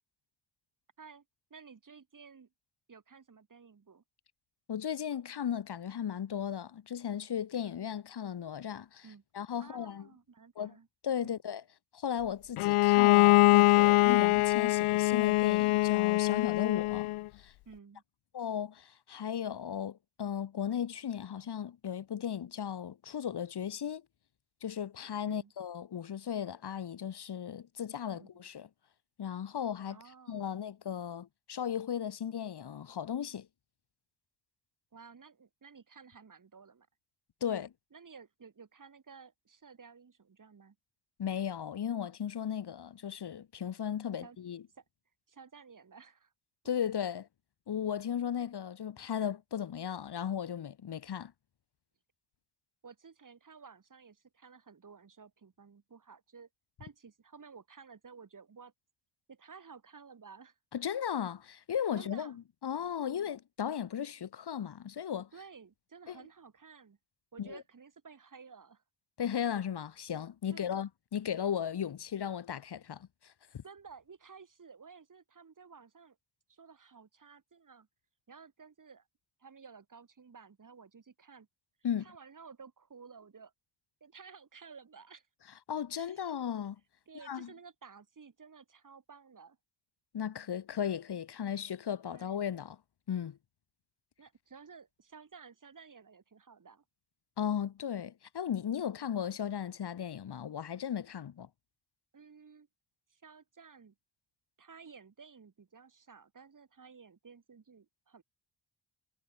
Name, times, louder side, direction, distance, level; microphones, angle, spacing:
voice 1, 1.5-2.5 2.9-4.0 9.0-9.2 9.6-10.9 11.2-11.4 17.7-18.0 25.3-25.5 28.1-28.4 29.9-30.6 34.9-36.9 37.5-40.8 44.2-44.4 44.8-44.9 45.3-46.3 46.6-46.8 52.8-56.5 56.8-58.7 59.3-60.6 61.9-62.4 63.0-63.2 65.3-67.0 67.3-68.8 70.5-70.9 73.6-76.2 76.5-77.9 78.3-79.1 79.4-81.5 82.0-83.5 84.0-85.3 86.0-86.3 87.1-89.6 92.1-92.4 94.2-96.8 102.1-102.7 103.1-103.9 104.6-108.2, right 5 dB, 40° right, 6.1 m, -54 dB
voice 2, 4.7-9.1 9.3-10.1 10.6-10.8 11.0-11.6 11.9-17.5 18.3-24.0 24.6-28.7 29.2-30.0 30.3-33.5 37.4-37.7 41.2-44.6 46.6-47.3 47.7-51.3 60.7-62.4 62.6-65.3 66.1-66.2 67.4-67.6 69.2-73.6 81.8-82.1 85.7-86.8 87.3-87.5 90.1-92.8 93.1-93.4 97.4-101.5, left 9 dB, 50° left, 2.2 m, -36 dB
Bowed string instrument, 12.6-17.3, left 20 dB, 85° left, 0.8 m, -24 dB
cardioid pair, 80°, 50 cm